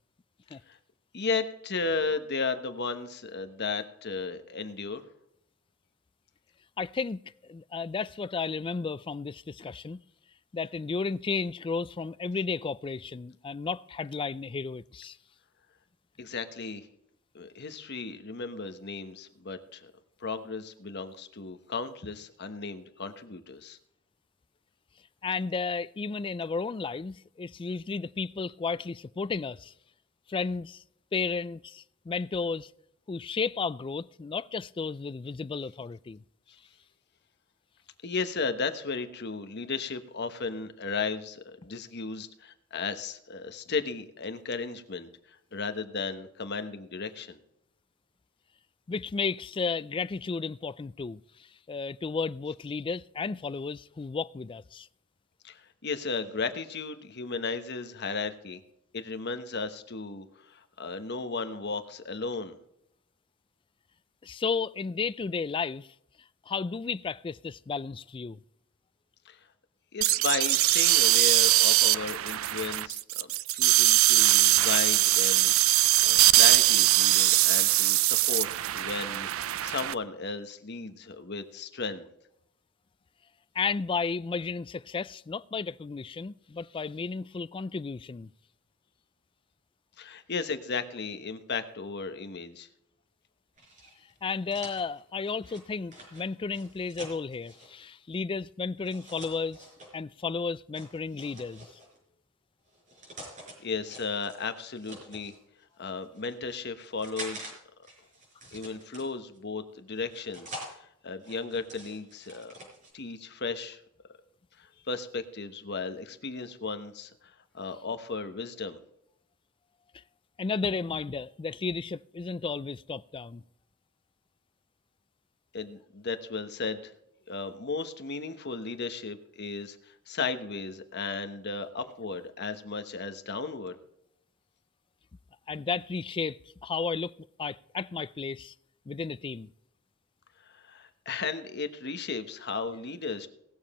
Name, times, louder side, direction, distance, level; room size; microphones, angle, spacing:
voice 1, 1.1-5.0 16.2-16.9 17.3-19.9 20.2-23.8 38.0-45.1 45.5-47.4 55.4-58.6 58.9-62.6 69.2-69.4 69.9-82.1 90.0-92.7 103.6-105.3 105.8-107.5 108.5-112.5 112.9-113.8 114.6-118.8 125.5-126.9 127.3-133.8 140.5-143.3, left 4 dB, 55° left, 1.1 m, -35 dB
voice 2, 6.8-7.2 7.5-10.0 10.5-15.2 25.2-29.7 30.3-30.8 31.1-32.7 33.1-36.2 48.9-54.9 64.2-65.9 66.5-68.4 83.6-88.3 94.2-99.6 99.9-101.7 120.4-123.4 135.5-137.1 137.4-138.5 138.9-139.5, left 5 dB, 25° left, 0.3 m, -33 dB
sound 1, 70.0-79.9, right 16 dB, 75° right, 0.4 m, -22 dB
sound 2, 93.6-97.7 98.8-99.9 100.7-102.0 102.7-103.5 103.9-105.4 106.0-107.5 107.8-109.4 109.9-110.7 111.2-112.9, right 1 dB, 35° right, 4.6 m, -46 dB
18.5 x 7.2 x 4.3 m
head